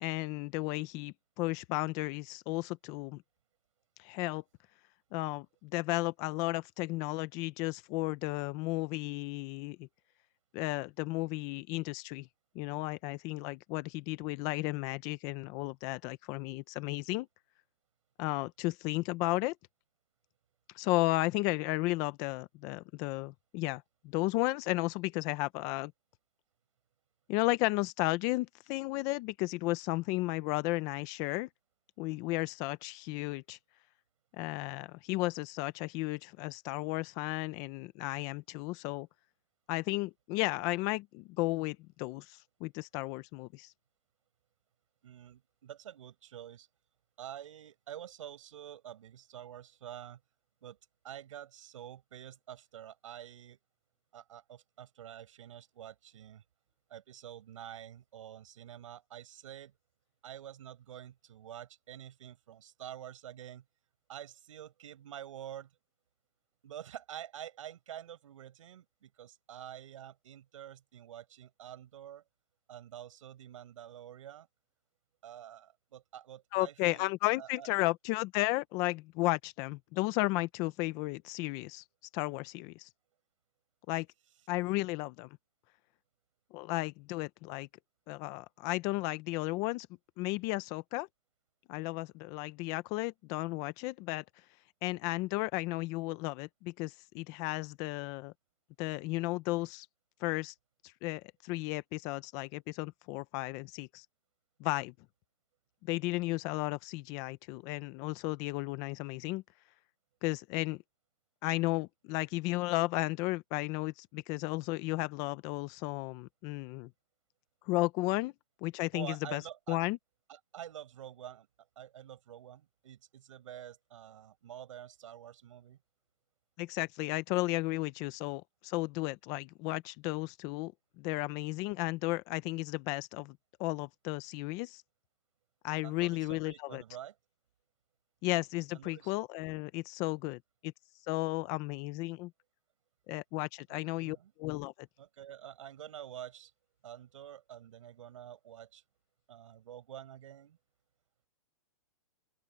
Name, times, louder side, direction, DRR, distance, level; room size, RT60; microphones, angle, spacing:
voice 1, 0.0-3.2 4.0-4.4 5.1-9.9 10.5-12.3 12.6-17.3 18.2-19.5 20.7-25.9 27.3-31.5 32.0-33.6 34.4-39.1 39.7-43.7 76.5-81.8 82.1-82.9 83.9-84.1 84.5-85.3 86.5-87.7 88.1-89.9 90.2-91.1 91.7-94.2 94.8-98.3 98.8-99.9 100.2-100.5 100.8-104.1 104.6-104.9 105.8-109.4 110.2-110.8 111.4-116.9 117.7-118.3 118.6-119.4 119.7-120.0 126.6-134.8 135.6-136.8 138.2-140.7 141.1-142.3 143.1-144.7, left 20 dB, 20° left, 0.4 m, -34 dB
voice 2, 45.0-46.7 47.2-50.2 50.6-50.8 51.0-53.6 54.1-56.4 56.9-59.7 60.2-63.6 64.1-65.7 66.6-72.2 72.7-74.5 75.2-77.1 77.4-77.8 118.1-118.2 118.9-119.8 120.3-121.5 121.8-125.8 135.8-137.1 138.7-139.1 143.7-144.3 145.0-146.5 146.8-148.8 149.3-150.6, right 11 dB, 65° right, 6.0 m, -48 dB
open air
hypercardioid pair, 165°, 18 cm